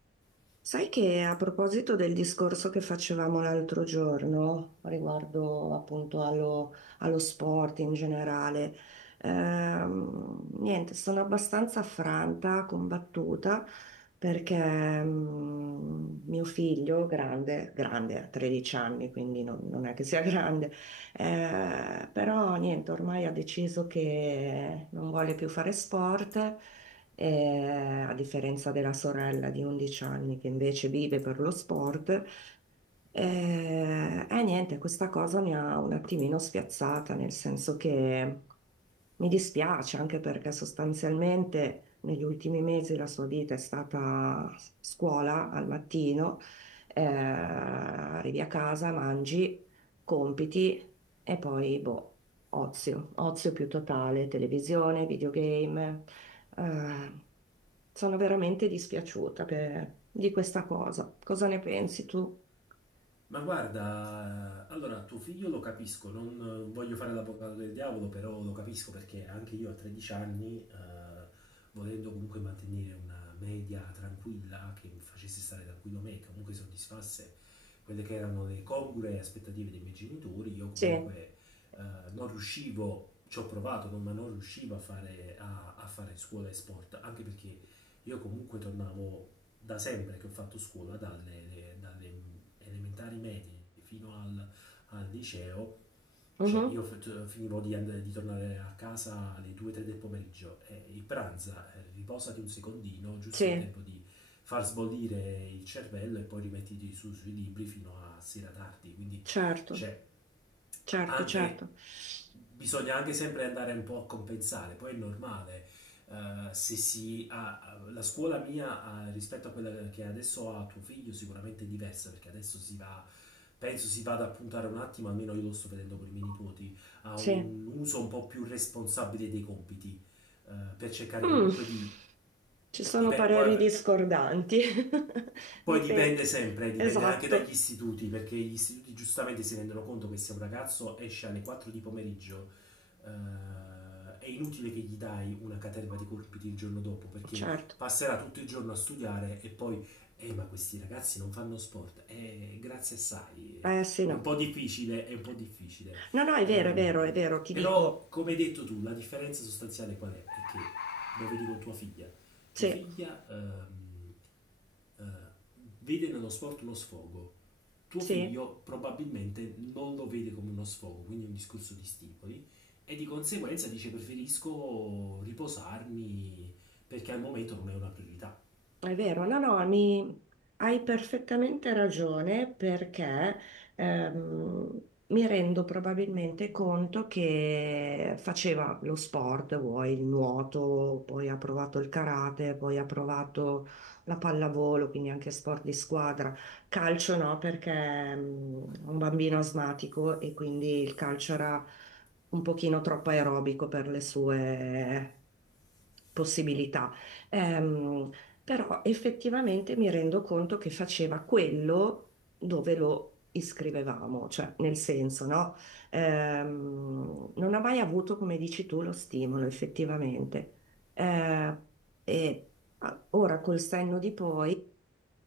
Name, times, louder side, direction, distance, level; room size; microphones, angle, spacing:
voice 1, 0.7-32.5 33.1-38.4 39.2-49.6 50.1-50.8 51.3-52.1 52.5-57.2 58.0-62.3 80.8-81.1 96.4-96.8 103.3-103.7 109.3-109.8 110.9-111.5 111.9-112.3 126.0-126.4 127.2-127.5 131.2-131.8 132.7-136.1 136.8-137.4 147.3-147.6 153.6-154.2 155.9-157.9 162.6-162.8 168.1-168.3 178.8-180.2 180.6-184.8 185.1-202.0 202.3-205.1 206.2-212.0 212.4-213.1 213.3-220.5 221.0-221.6 222.1-222.4 222.8-224.5, right 3 dB, 40° right, 0.6 m, -31 dB
voice 2, 63.3-89.3 89.6-95.8 96.4-109.4 109.7-110.0 110.9-111.6 112.3-131.9 133.0-133.6 135.7-156.2 156.4-157.0 157.5-160.7 161.1-162.1 162.5-164.1 165.0-165.3 165.6-167.3 167.9-176.5 176.9-178.4 198.7-198.8, left 1 dB, 20° left, 1.6 m, -39 dB
Bird, 157.0-157.3 157.8-158.3 159.3-159.4 159.6-159.7 159.9-160.0 160.3-162.0 162.6-162.7, left 6 dB, 55° left, 0.4 m, -40 dB
11.5 x 4.0 x 4.0 m
head